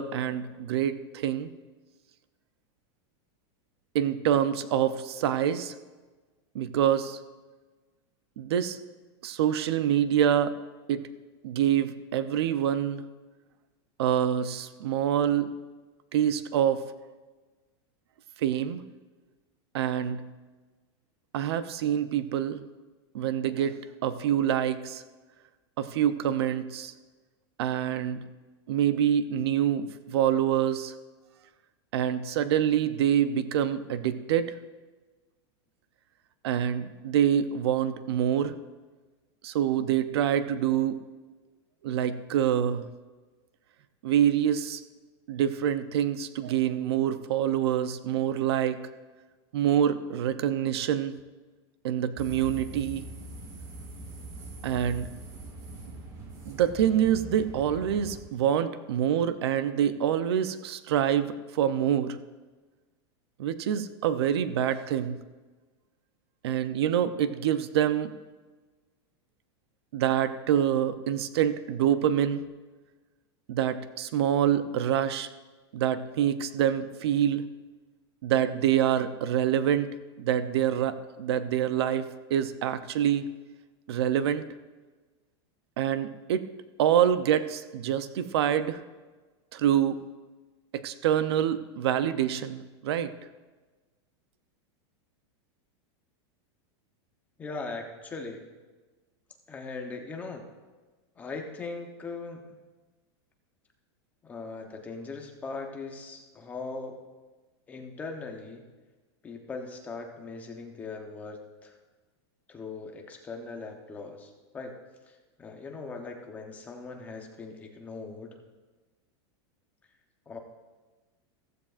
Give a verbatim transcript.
and great thing in terms of size, because this social media, it gave everyone a small taste of fame. And I have seen people, when they get a few likes, a few comments, and maybe new followers, and suddenly they become addicted and they want more. So they try to do like uh, various different things to gain more followers, more like, more recognition in the community. And the thing is, they always want more and they always strive for more, which is a very bad thing. And you know, it gives them that uh, instant dopamine, that small rush that makes them feel that they are relevant, that their ri- that their life is actually relevant. And it all gets justified through external validation, right? Yeah, actually. And you know, I think uh, uh, the dangerous part is how internally people start measuring their worth through external applause, right? Uh, you know, uh, like when someone has been ignored or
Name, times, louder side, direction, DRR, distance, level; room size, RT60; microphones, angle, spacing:
voice 1, 0.0-1.5 3.9-5.7 6.5-7.2 8.4-8.8 9.2-10.5 10.9-11.1 11.4-13.0 14.0-15.5 16.1-16.8 18.4-18.8 19.7-20.3 21.3-22.6 23.1-25.0 25.8-26.9 27.6-28.2 28.7-30.9 31.9-34.6 36.4-38.5 39.4-41.0 41.8-42.9 44.0-44.8 45.3-48.8 49.5-51.2 51.8-53.1 54.6-55.1 56.5-62.2 63.4-65.2 66.4-68.1 69.9-72.4 73.5-75.3 75.7-77.5 78.2-79.9 80.2-83.2 83.9-84.5 85.8-86.5 86.8-88.8 89.5-90.0 90.7-93.1, right 10 dB, 60° right, 12 dB, 0.6 m, -26 dB
sound 1, 52.2-58.2, right 2 dB, 25° right, 1.3 m, -42 dB
voice 2, 97.4-98.4 99.5-100.4 101.2-102.4 104.2-107.0 107.7-108.7 109.2-111.8 112.5-114.8 115.1-118.4 120.3-120.4, left 3 dB, 10° left, 2 dB, 0.9 m, -40 dB
15.0 x 14.5 x 2.5 m, 1.3 s
supercardioid pair, 175°, 15 cm